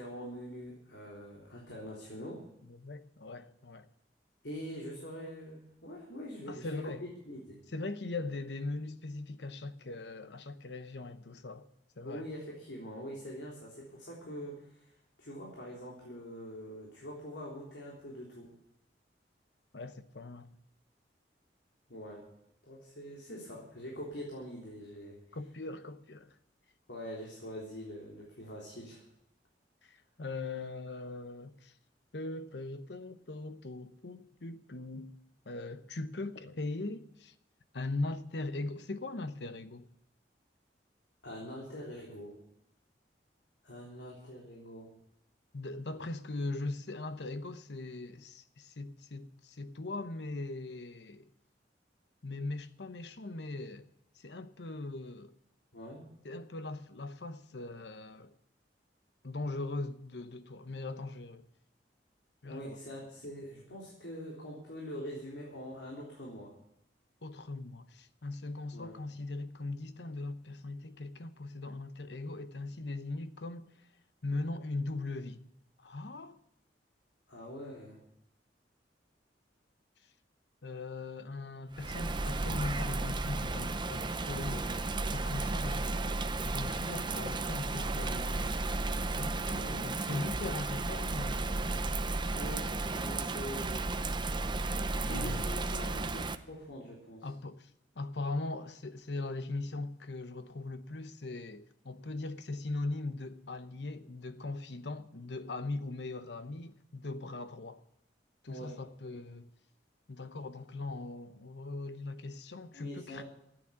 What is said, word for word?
différents menus euh, internationaux. Ouais, ouais, ouais. Et je saurais. Ouais, ouais, je Ah, vais, c'est je vais vrai. copier une unité. C'est vrai qu'il y a des, des menus spécifiques à chaque, euh, à chaque région et tout ça. C'est vrai. Oui, effectivement, oui, c'est bien ça. C'est pour ça que tu vois, par exemple, euh, tu vas pouvoir goûter un peu de tout. Ouais, c'est pas mal. Ouais. Donc c'est c'est ça. J'ai copié ton idée. J'ai Copieur, copieur. Ouais, j'ai choisi le, le plus facile. Euh, Euh, tu peux créer un alter ego. C'est quoi un alter ego? Un alter ego. Un alter ego. D- D'après ce que je sais, un alter ego, c'est c'est c'est- c'est toi, mais, mais, mais pas méchant, mais c'est un peu, Ouais. c'est un peu la, la face euh, dangereuse de, de toi. Mais attends, je, je vais Oui, c'est, regarder. un- c'est, je pense que qu'on peut le résumer en un autre moi. Autrement, un second soi Ouais. considéré comme distinct de la personnalité, quelqu'un possédant un alter ego est ainsi désigné comme menant une double vie. Ah, Ah ouais. euh, un personnage qui combine des capacités solo et professionnelles dans la collaboration et sociabilité. Est-ce que c'est c'est littéral ça ou pas? Euh, je pense que c'est une définition un peu plus profonde, je pense. Appa- Apparemment, c'est c'est la définition que je retrouve le plus. C'est, on peut dire que c'est synonyme de allié, de confident, de ami ou meilleur ami, de bras droit. Tout ça, ça Ouais. peut. D'accord, donc là, on, on relit la question. Tu Oui, peux c'est créer. un,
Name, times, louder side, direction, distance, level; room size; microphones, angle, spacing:
voice 1, 0.0-2.4 4.4-7.6 12.0-18.5 21.9-22.3 22.6-25.4 26.9-29.1 41.2-42.4 43.6-44.9 45.9-46.1 55.7-56.1 62.4-66.5 68.7-69.0 77.3-78.0 89.5-89.9 92.3-94.5 95.0-97.3 108.5-108.8 109.1-109.2 112.7-113.2, equal, 90° left, 3.6 m, -44 dB
voice 2, 2.7-3.9 6.5-7.0 7.7-11.7 12.0-12.3 19.7-20.5 25.3-26.4 29.8-31.7 32.1-35.1 35.5-37.3 37.7-39.9 45.5-51.3 52.2-53.9 54.1-55.3 56.2-58.3 59.2-61.4 62.4-62.8 67.2-73.9 74.2-75.4 75.8-76.4 80.6-84.7 85.1-85.9 86.4-88.6 89.1-91.9 95.0-95.4 97.2-107.8 108.4-109.5 110.1-113.2, left 2 dB, 75° left, 0.9 m, -40 dB
Bird vocalization bird call bird song / Rain, 81.7-96.4, right 2 dB, 25° right, 0.7 m, -34 dB
13.5 x 9.2 x 8.5 m
head